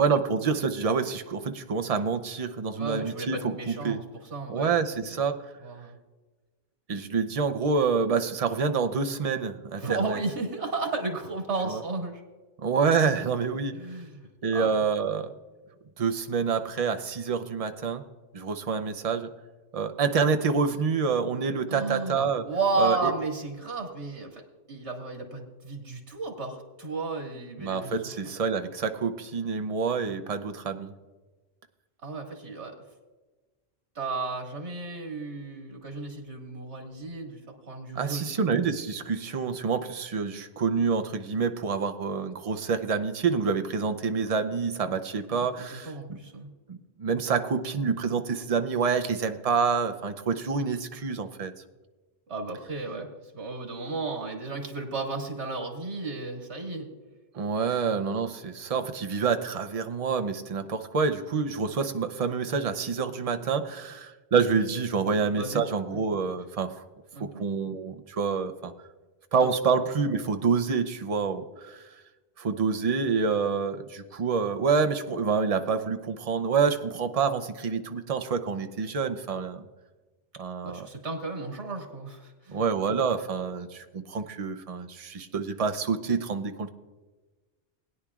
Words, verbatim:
Ouais, non, pour dire, ça, tu dis: «Ah ouais, si je co en fait, tu commences à mentir dans une Ouais, mais tu voulais amitié, pas il être faut méchant, couper». c'est pour ça, ouais, Ouais, c'est ça waouh. et je lui ai dit en gros, heu: «Bah, ç ça revient dans deux semaines Oh oui! internet». Le gros Tu vois? mensonge. Ouais, non mais oui et Ah ouais. heu, deux semaines après, à six heures du matin, je reçois un message, heu: «Internet est revenu, heu, on est le ta ta ta, heu Waouh! Mais et» c'est grave, mais en fait, il a il a pas de vie du tout à part toi et Bah, en fait, c'est ça, il est avec sa copine et moi et pas d'autres amis. Ah ouais, en fait, il ouais, f tu as jamais eu l'occasion d'essayer de le moraliser, de lui faire prendre du Ah si, si, on a eu des recul? discussions, parce que moi, en plus, je je suis «connu» entre guillemets pour avoir, heu, un gros cercle d'amitié, donc je lui avais présenté mes amis, ça matchait Ah, pas. impeccable en M plus, hein. m même sa copine lui présentait ses amis: «Ouais, je les aime pas», enfin, il trouvait toujours une excuse, en fait. Ah bah, après, ouais, c'est bon, au bout d'un moment, il y a des gens qui veulent pas avancer dans leur vie et ça y est. Ouais, non, non, c'est ça, en fait, il vivait à travers moi, mais c'était n'importe quoi et du coup, je reçois ce ma fameux message à six heures du matin. Là, je lui ai dit, je lui ai envoyé un Bah, message, en gros, heu, enfin, faut un faut peu. qu'on tu vois, enfin, pas on se parle plus, mais faut doser, tu vois? Faut doser et heu, du coup, heu, ouais, mais je com enfin, il a pas voulu comprendre. «Ouais, je comprends pas, avant on s'écrivait tout le temps», tu vois? Quand on était jeunes, enfin, Bah, sur enfin ce temps quand même, on change, quoi. ouais, voilà, enfin, tu comprends que, enfin, je je te j'ai pas sauté trente décomptes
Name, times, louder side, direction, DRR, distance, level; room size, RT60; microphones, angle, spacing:
voice 1, 0.0-4.0 4.5-5.4 6.9-10.2 11.6-11.8 12.6-13.8 14.4-15.3 16.0-18.0 18.3-19.3 19.7-22.5 22.8-23.1 27.6-30.9 37.9-46.2 46.7-51.5 57.3-66.8 67.2-68.7 69.3-71.8 72.4-79.7 80.4-80.9 82.5-86.7, right 5 dB, 40° right, 8 dB, 0.7 m, -27 dB
voice 2, 2.8-4.0 4.3-5.1 5.6-6.0 9.8-12.2 13.7-14.3 14.5-14.7 21.7-24.4 24.7-27.9 32.0-32.7 34.0-37.4 37.7-38.6 45.6-46.5 52.3-53.1 53.3-56.9 57.7-57.8 65.2-65.6 67.1-67.5 69.4-69.5 80.6-82.6, right 3 dB, 75° right, 1 dB, 2.3 m, -33 dB
20.5 x 10.0 x 2.4 m, 1.2 s
omnidirectional pair, 1.2 m